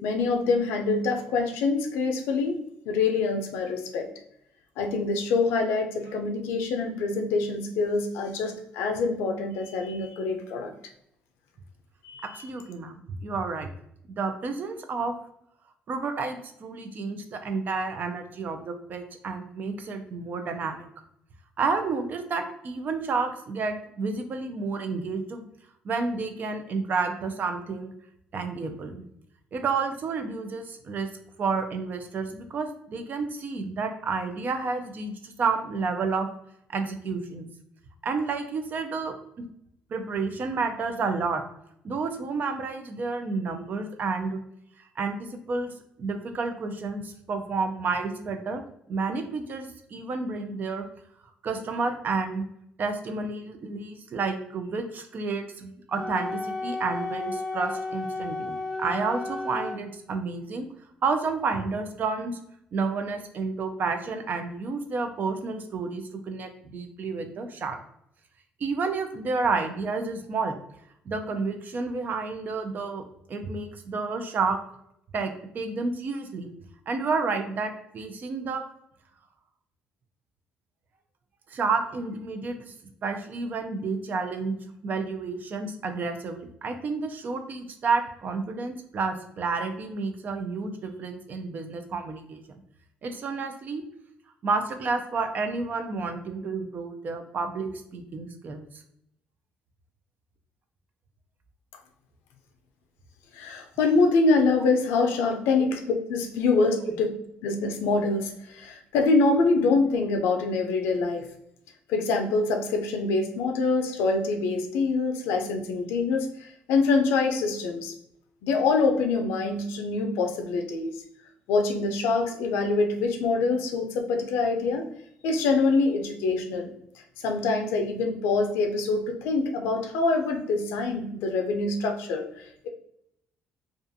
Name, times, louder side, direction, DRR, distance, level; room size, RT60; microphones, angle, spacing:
voice 1, 0.0-4.1 4.8-10.7 12.0-12.5 103.3-105.8 106.1-107.1 107.4-111.3 111.9-117.9 118.4-120.9 121.5-124.9 125.2-126.7 127.2-132.7, left 3 dB, 80° left, 4 dB, 0.4 m, -25 dB
voice 2, 12.4-13.7 14.1-15.1 15.9-20.9 21.6-25.4 25.8-27.9 28.3-29.0 29.5-31.1 31.4-36.3 36.7-37.5 38.0-39.4 39.9-41.4 41.8-44.4 44.8-45.7 46.0-48.6 48.9-50.9 51.4-52.4 52.8-60.7 61.0-62.4 62.7-67.8 68.6-70.5 71.1-73.0 73.3-74.6 75.1-76.5 76.9-78.6 81.5-82.7 83.0-92.4 93.0-93.8 94.4-98.7 106.8-106.9, right 4 dB, 50° right, 6 dB, 0.4 m, -30 dB
Wind instrument woodwind instrument, 55.9-59.8, left 3 dB, ahead, 0.7 m, -33 dB
2.4 x 2.4 x 2.6 m, 0.75 s
supercardioid pair, 75°, 4 cm